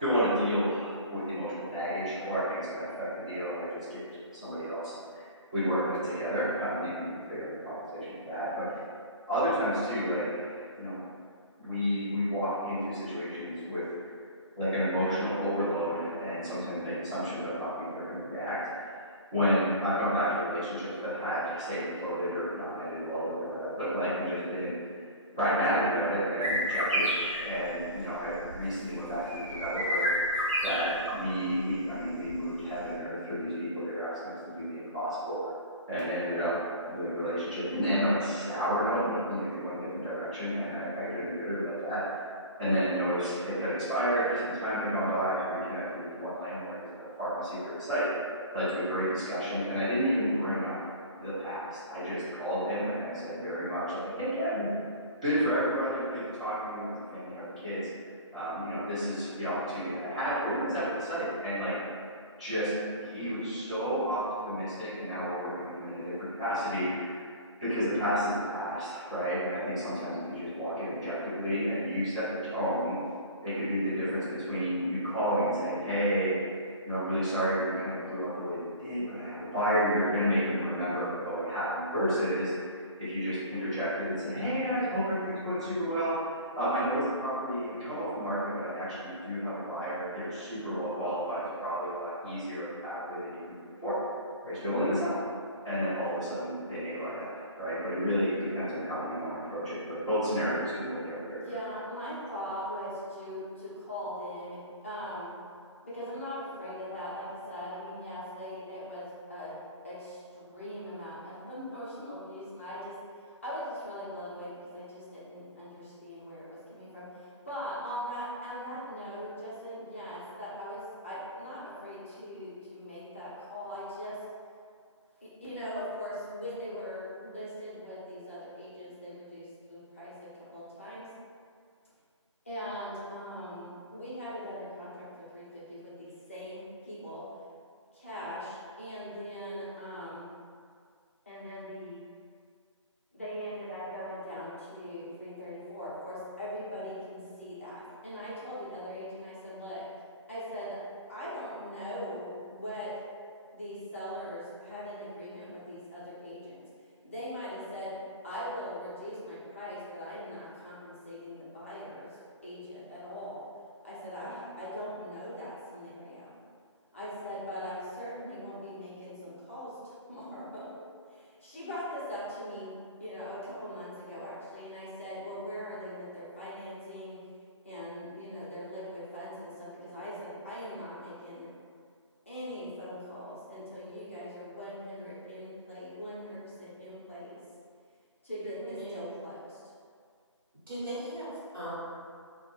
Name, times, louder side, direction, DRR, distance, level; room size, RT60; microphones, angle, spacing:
voice 1, 0.0-4.0 4.4-5.3 5.5-8.7 9.3-11.0 11.6-13.9 14.6-18.8 19.3-24.8 25.3-30.1 30.6-35.4 35.9-42.0 42.6-48.2 48.5-50.8 51.1-54.7 55.2-57.9 58.3-61.7 62.4-62.7 63.0-67.3 67.6-73.0 73.4-76.3 76.9-82.7 83.0-86.3 86.5-93.5 93.8-94.0 94.4-95.2 95.6-97.3 97.6-101.4, equal, 15° right, -16 dB, 0.6 m, -31 dB
sound 1, 26.4-31.3 31.5-32.6, equal, 80° right, 0.9 m, -30 dB
voice 2, 101.3-105.3 105.8-109.5 109.8-124.2 125.2-131.1 132.4-137.3 137.9-140.3 141.3-142.0 143.1-149.9 150.3-150.8 151.1-152.9 153.5-156.6 157.0-157.9 158.2-162.1 162.4-163.5 163.8-166.4 166.9-170.8 171.1-172.7 173.0-177.2 177.6-181.5 182.3-187.4 188.2-189.6, equal, 25° left, -9 dB, 0.6 m, -40 dB
voice 3, 188.5-189.0 190.7-191.7, right 1 dB, 45° right, -12 dB, 1.1 m, -38 dB
2.4 x 2.2 x 3.1 m, 2.1 s
figure-of-eight pair, 165°, 16 cm